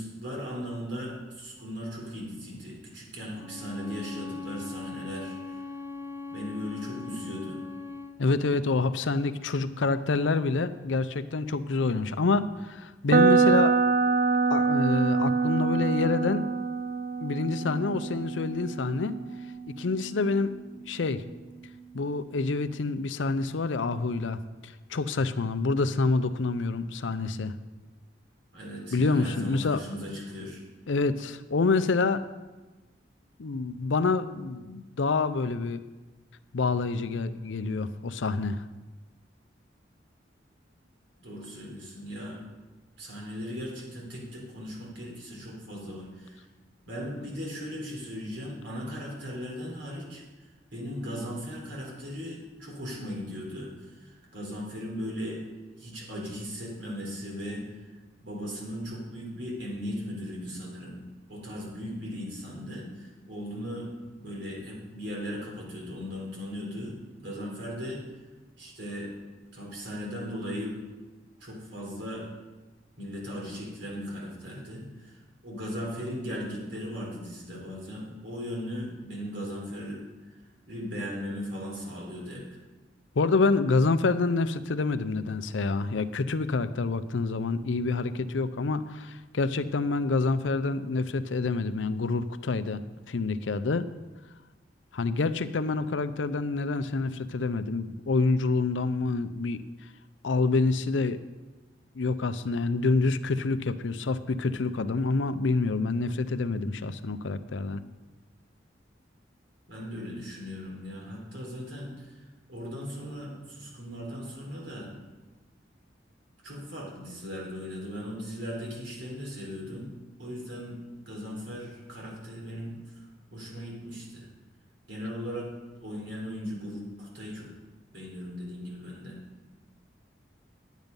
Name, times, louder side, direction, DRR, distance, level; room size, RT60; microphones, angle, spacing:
voice 1, 0.0-5.7 6.3-7.6 28.5-30.6 41.2-42.4 43.0-46.5 46.9-50.2 50.7-55.4 55.8-57.6 58.2-61.0 61.3-63.9 64.2-68.0 68.6-69.1 69.5-70.8 71.4-72.3 73.0-80.0 80.7-82.4 109.7-112.1 112.5-114.9 116.4-119.9 120.2-120.8 121.0-123.0 123.3-124.3 124.9-125.5 125.8-127.5 127.9-129.2, equal, 70° right, -2 dB, 3.9 m, -38 dB
Bowed string instrument, 3.4-8.2, left 3 dB, 15° right, 0.7 m, -40 dB
voice 2, 8.2-13.7 14.5-16.5 17.2-19.2 19.7-21.2 21.9-27.5 28.9-29.8 30.9-32.2 33.4-35.8 36.5-38.6 83.2-92.8 93.1-93.8 94.9-99.6 100.2-101.2 102.0-107.8, left 3 dB, 85° left, 12 dB, 0.6 m, -27 dB
sound 1, 13.1-21.0, right 5 dB, 50° right, 0.4 m, -26 dB
10.5 x 9.2 x 5.3 m, 1.2 s
head